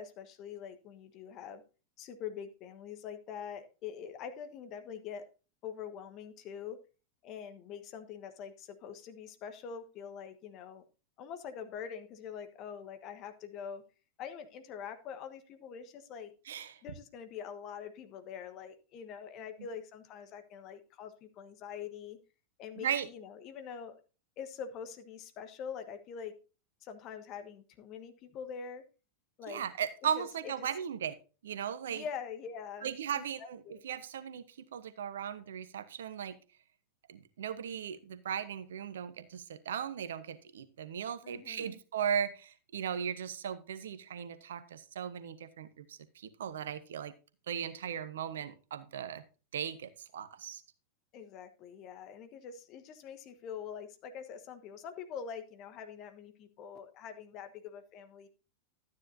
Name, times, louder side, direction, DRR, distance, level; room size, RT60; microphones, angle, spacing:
voice 1, 0.0-1.6 2.0-5.2 5.6-6.8 7.2-10.8 11.2-13.8 14.2-16.3 16.8-22.2 22.6-24.0 24.4-26.4 26.8-28.8 29.4-29.6 30.1-30.7 31.9-33.8 41.2-41.7 51.1-58.3, left 7 dB, 35° left, 8 dB, 1.2 m, -44 dB
voice 2, 22.8-23.1 29.5-31.1 31.4-32.0 32.8-34.4 34.7-36.4 37.1-47.1 47.5-49.2 49.5-50.6, right 8 dB, 60° right, 15 dB, 0.8 m, -37 dB
12.0 x 9.6 x 2.7 m, 0.33 s
figure-of-eight pair, 90°, 0 cm